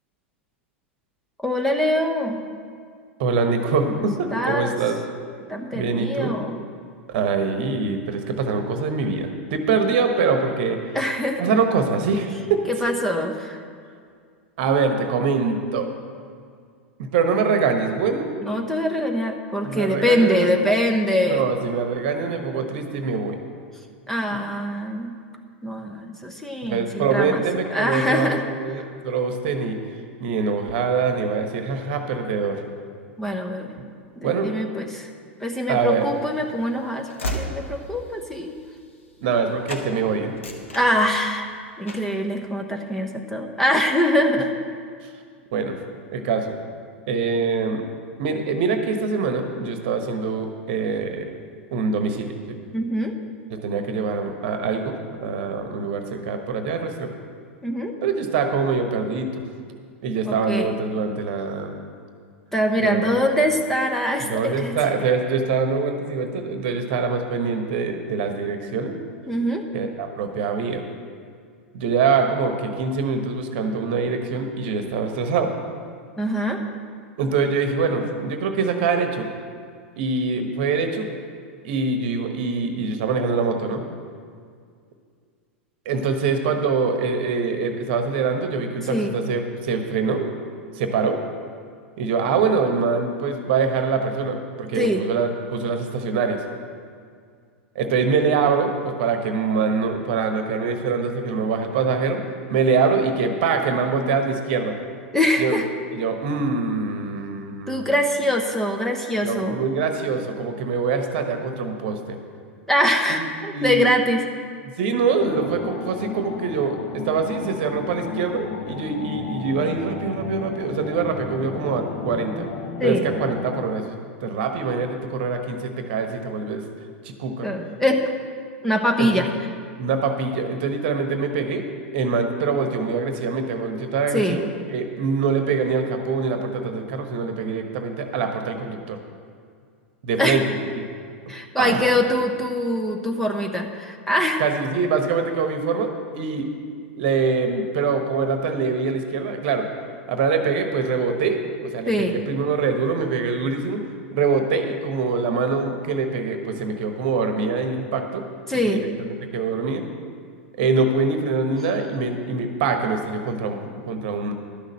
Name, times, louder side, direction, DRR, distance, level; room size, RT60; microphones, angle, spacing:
voice 1, 1.4-2.4 3.7-4.0 4.3-4.8 5.5-6.5 10.9-11.5 12.7-13.6 18.4-21.5 24.1-25.1 25.6-27.4 27.7-28.4 33.2-33.7 34.2-35.1 35.4-38.5 40.7-41.5 41.8-44.5 52.7-53.1 57.6-57.9 60.2-60.8 62.5-64.7 69.3-69.7 76.2-76.6 88.9-89.1 94.8-95.0 105.1-105.6 107.7-109.6 112.7-114.2 122.8-123.1 127.4-128.1 128.6-129.3 134.1-134.4 140.2-140.4 141.3-144.4 151.9-152.2 158.5-158.8, equal, 5° left, 2 dB, 1.0 m, -23 dB
voice 2, 3.2-5.0 5.7-6.3 7.1-10.9 11.4-12.6 14.6-15.9 17.0-18.2 19.6-20.5 21.2-23.4 24.3-24.4 26.6-28.3 28.6-29.8 30.2-32.6 34.2-34.5 35.7-36.2 39.2-40.3 45.5-45.8 46.1-46.6 47.1-47.9 48.2-51.4 51.7-52.6 53.5-54.9 55.2-57.1 58.0-59.4 60.0-61.7 62.8-63.2 64.2-68.9 69.7-70.8 71.7-75.5 77.2-79.3 80.0-81.1 81.6-83.8 85.8-90.3 90.7-91.2 92.0-96.4 97.7-102.2 102.5-104.7 105.4-105.6 105.9-107.9 109.2-112.2 113.5-113.9 114.8-122.4 122.8-126.6 127.0-127.5 129.0-129.3 129.8-131.6 131.9-139.0 140.0-140.4 140.7-140.8 141.6-141.8 144.4-146.5 147.0-149.7 150.1-153.8 154.1-158.2 158.6-159.8 160.6-164.3, right 5 dB, 55° right, 6 dB, 1.1 m, -24 dB
Train / Slam, 35.8-39.4 39.7-39.9 40.3-41.5 41.9-42.2, left 1 dB, 80° left, 1.2 m, -34 dB
sound 1, 115.2-123.7, left 6 dB, 40° left, 1.1 m, -33 dB
11.5 x 6.6 x 7.6 m, 2.1 s
figure-of-eight pair, 95°, 7 cm